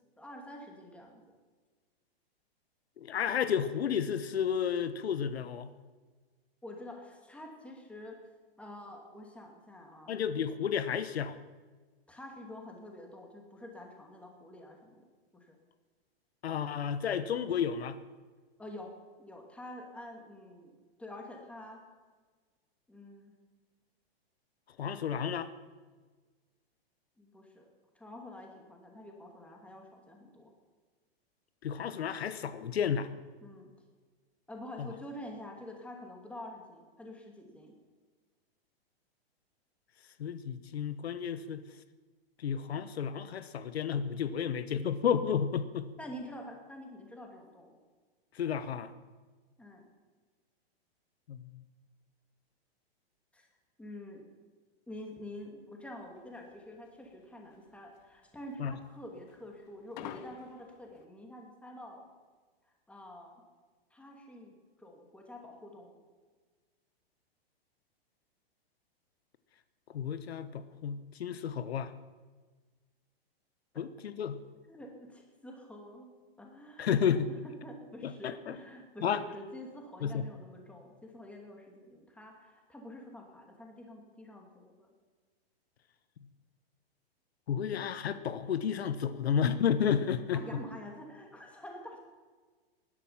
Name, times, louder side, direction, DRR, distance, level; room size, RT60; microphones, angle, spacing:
voice 1, 0.2-1.2 6.6-8.2 8.6-10.1 12.1-15.1 15.3-15.6 18.6-21.8 22.9-23.4 27.2-27.7 27.9-30.5 33.4-33.7 34.5-37.8 46.0-47.8 49.6-49.9 53.3-53.5 53.8-54.3 54.9-62.1 62.9-63.4 63.9-66.0 74.7-84.9 90.3-92.0, left 1 dB, 5° left, 1 dB, 2.6 m, -47 dB
voice 2, 3.0-5.7 10.1-11.4 16.4-18.0 24.8-25.5 31.6-33.1 34.8-34.9 40.2-41.6 42.4-45.9 48.3-48.9 51.3-51.6 58.6-58.8 69.9-71.9 73.8-74.4 76.8-77.3 78.0-78.6 79.0-79.2 80.0-80.3 87.5-90.4, left 8 dB, 85° left, 12 dB, 1.1 m, -32 dB
sound 1, 56.0-61.0, left 11 dB, 45° left, 1.0 m, -49 dB
20.0 x 11.0 x 5.8 m, 1.4 s
hypercardioid pair, 140°, 31 cm